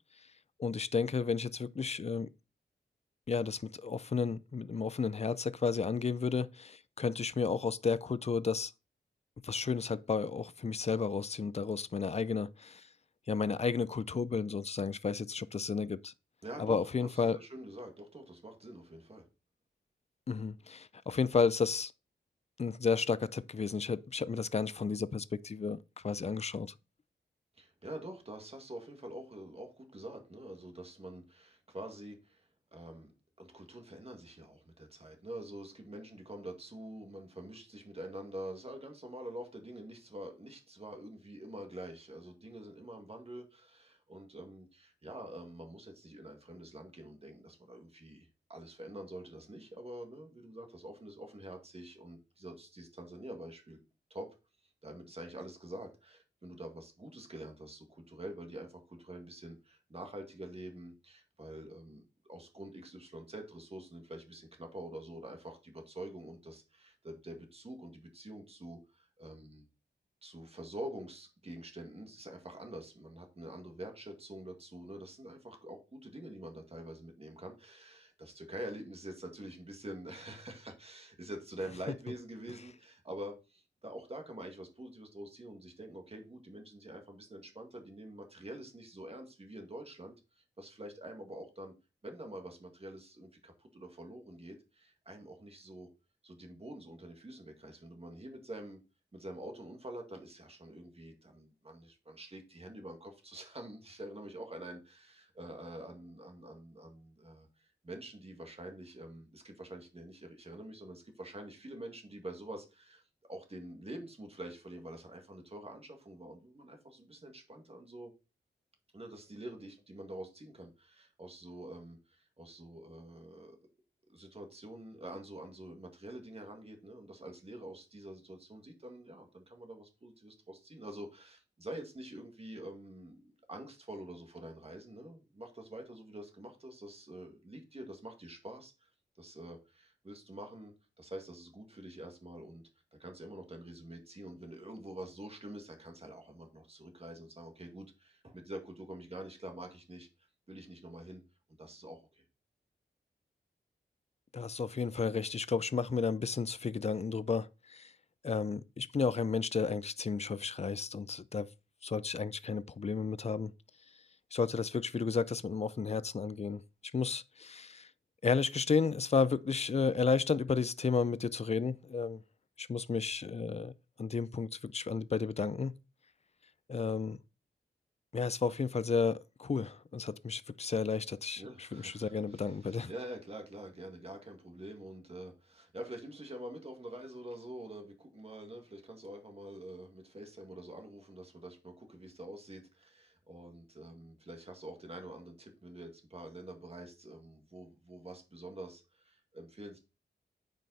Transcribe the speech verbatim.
Und ich denke, wenn ich jetzt wirklich, ähm, ja, das mit offenen mit 'nem offenen Herz ja quasi angehen würde, könnte ich mir auch aus der Kultur das was Schönes halt bei auch für mich selber rausziehen und daraus meine eigene ja, meine eigene Kultur bilden sozusagen. Ich weiß jetzt nicht, ob das Sinn ergibt. Ja, Aber auf doch, jeden hast du sehr Fall schön gesagt. Doch, doch, das macht Sinn auf jeden Fall. mhm. Auf jeden Fall ist das 'n sehr starker Tipp gewesen. Ich hätte ich habe mir das gar nicht von dieser Perspektive quasi angeschaut. Ja, doch, das hast du auf jeden Fall auch, äh, auch gut gesagt, ne? Also, dass man quasi ähm, und Kulturen verändern sich ja auch mit der Zeit, ne? Also, es gibt Menschen, die kommen dazu, man vermischt sich miteinander. Das ist halt ganz normaler Lauf der Dinge. Nichts war nichts war irgendwie immer gleich. Also, Dinge sind immer im Wandel und, ähm, ja, ähm, man muss jetzt nicht in ein fremdes Land gehen und denken, dass man da irgendwie alles verändern sollte, das nicht. Aber, ne, wie du gesagt hast, offen ist offenherzig und dieses dieses Tansania-Beispiel, top. Damit ist eigentlich alles gesagt. Wenn du da was Gutes gelernt hast, so kulturell, weil die einfach kulturell ein bisschen nachhaltiger leben, weil, ähm, aus Grund X Y Z Ressourcen sind vielleicht ein bisschen knapper oder so oder einfach die Überzeugung und das der der Bezug und die Beziehung zu, ähm zu Versorgungsgegenständen ist einfach anders. Man hat eine andere Wertschätzung dazu, ne? Das sind einfach auch gute Dinge, die man da teilweise mitnehmen kann. Das Türkei-Erlebnis ist jetzt natürlich ein bisschen ist jetzt zu deinem Leidwesen gewesen, aber da auch da kann man eigentlich was Positives draus ziehen und sich denken: „Okay, gut, die Menschen sind hier einfach ein bisschen entspannter, die nehmen Materielles nicht so ernst wie wir in Deutschland“, was vielleicht einem aber auch dann, wenn da mal was Materielles irgendwie kaputt oder verloren geht, einem auch nicht so so den Boden so unter den Füßen wegreißt. Wenn du man hier mit seinem mit seinem Auto 'n Unfall hat, dann ist ja schon irgendwie dann man man schlägt die Hände über den Kopf zusammen. Ich erinnere mich auch an ein äh, äh, an an an an, äh, Menschen, die wahrscheinlich ähm, es gibt wahrscheinlich ne, nicht ich erinnere mich, sondern es gibt wahrscheinlich viele Menschen, die bei sowas auch den Lebensmut vielleicht verlieren, weil das halt einfach eine teure Anschaffung war und man einfach so ein bisschen entspannter und so ne, das ist die Lehre, die ich die man daraus ziehen kann, aus so ähm, aus so, äh, Situationen äh, an so an so materielle Dinge herangeht, ne, und das als Lehre aus dieser Situation sieht, dann ja, dann kann man da was Positives draus ziehen. Also, sei jetzt nicht irgendwie, ähm, angstvoll oder so vor deinen Reisen, ne? Mach das weiter, so wie du das gemacht hast. Das, äh, liegt dir, das macht dir Spaß. Das, äh, willst du machen. Das heißt, das ist gut für dich erstmal und da kannst du immer noch dein Resümee ziehen und wenn irgendwo was so schlimm ist, dann kannst du halt auch immer noch zurückreisen und sagen: „Okay, gut, mit dieser Kultur komme ich gar nicht klar, mag ich nicht, will ich nicht noch mal hin“ und das ist auch okay. Da hast du auf jeden Fall recht. Ich glaube, ich mache mir da ein bisschen zu viel Gedanken drüber. Ähm, ich bin ja auch ein Mensch, der eigentlich ziemlich häufig reist und da sollte ich eigentlich keine Probleme mit haben. Ich sollte das wirklich, wie du gesagt hast, mit einem offenen Herzen angehen. Ich muss ehrlich gestehen, es war wirklich, äh, erleichternd, über dieses Thema mit dir zu reden. Ähm, ich muss mich, äh, an dem Punkt wirklich an bei dir bedanken. Ähm, ja, es war auf jeden Fall sehr cool. Es hat mich wirklich sehr erleichtert. Ich Ja. ich würde mich sehr gerne bedanken bei dir. Ja, ja, klar, klar, gerne, gar kein Problem und, äh, ja, vielleicht nimmst du mich ja mal mit auf eine Reise oder so oder wir gucken mal, ne? Vielleicht kannst du auch einfach mal, äh, mit FaceTime oder so anrufen, dass wir dass ich mal gucke, wie es da aussieht und, ähm, vielleicht hast du auch den einen oder anderen Tipp, wenn du jetzt ein paar Länder bereist, ähm, wo wo was besonders empfehlens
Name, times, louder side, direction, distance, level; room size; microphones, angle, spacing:
voice 1, 0.6-2.3 3.3-8.7 9.4-12.8 13.3-16.1 16.6-17.4 20.3-21.9 22.6-25.8 26.0-26.7 154.3-157.9 158.2-161.5 161.8-163.5 164.3-166.6 166.9-167.9 168.2-172.2 172.6-173.7 174.0-175.8 176.7-177.2 178.1-182.9, left 5 dB, 35° left, 0.4 m, -32 dB
voice 2, 16.4-19.2 27.5-33.1 33.4-53.8 54.1-54.4 54.8-69.7 70.2-91.7 92.0-95.9 96.2-98.8 99.1-118.1 118.9-123.6 124.1-138.9 139.2-142.6 143.0-150.1 150.5-151.2 151.6-152.2 181.4-199.8, right 1 dB, 35° right, 2.0 m, -47 dB
9.1 x 5.4 x 4.1 m
wide cardioid pair, 105°, 18 cm